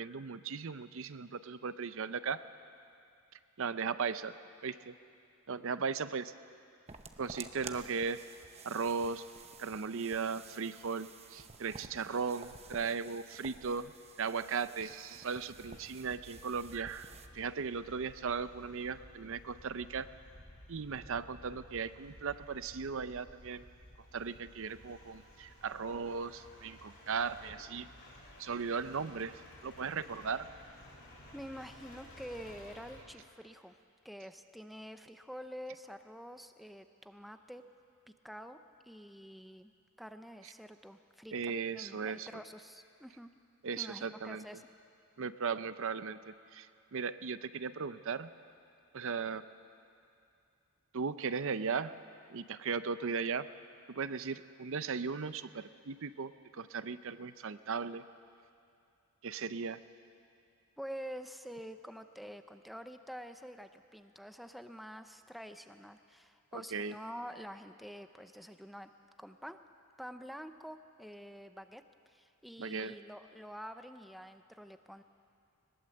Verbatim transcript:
Muchísimo, muchísimo, un plato súper tradicional de acá, la bandeja paisa, ¿viste? La bandeja paisa pues consiste en lo que es arroz, carne molida, frijol, trae chicharrón, trae huevo frito, trae aguacate, un plato súper insignia aquí en Colombia. Fíjate que el otro día estaba hablando con una amiga que viene de Costa Rica y me estaba contando que hay como un plato parecido allá también en Costa Rica que viene como con arroz, bien con carne y así. Se olvidó el nombre, ¿lo puedes recordar? Me imagino que era el chifrijo, que es, tiene frijoles, arroz, eh, tomate picado y carne de cerdo frita Eso, en, en eso. trozos. Ujú. Me Eso, imagino que es exactamente. eso. Muy, proba- muy probablemente. Mira, y yo te quería preguntar, o sea, tú que eres de allá y te has criado toda tu vida allá, tú puedes decir un desayuno súper típico de Costa Rica, algo infaltable, ¿qué sería? Pues eh, como te conté ahorita, es el gallo pinto, ese es el más tradicional. O Ok, si no, la gente pues desayuna con pan, pan blanco, eh, baguette, y baguette. lo, lo abren y adentro le ponen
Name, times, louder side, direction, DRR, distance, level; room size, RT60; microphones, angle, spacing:
voice 1, 0.0-2.4 3.6-4.3 4.6-4.9 5.5-6.3 7.2-8.2 8.6-9.2 9.6-13.9 14.2-20.1 20.7-23.7 24.1-27.9 28.4-29.4 29.6-30.5 41.3-42.3 43.6-44.4 45.2-46.2 46.5-46.7 46.9-48.3 48.9-49.4 50.9-51.9 52.3-53.5 53.9-58.0 59.2-59.8 66.5-66.9 72.6-72.9, right 5 dB, 60° right, 13 dB, 0.6 m, -37 dB
sound 1, 6.9-17.3, right 5 dB, 30° right, 0.8 m, -52 dB
sound 2, 15.5-33.0, left 1 dB, 50° left, 6.0 m, -55 dB
voice 2, 31.3-33.8 34.0-37.6 38.2-38.6 38.8-39.7 40.0-43.3 43.8-44.7 60.8-68.9 69.2-69.6 70.0-71.8 72.1-75.0, equal, ahead, 8 dB, 0.6 m, -47 dB
20.5 x 20.0 x 7.8 m, 2.4 s
head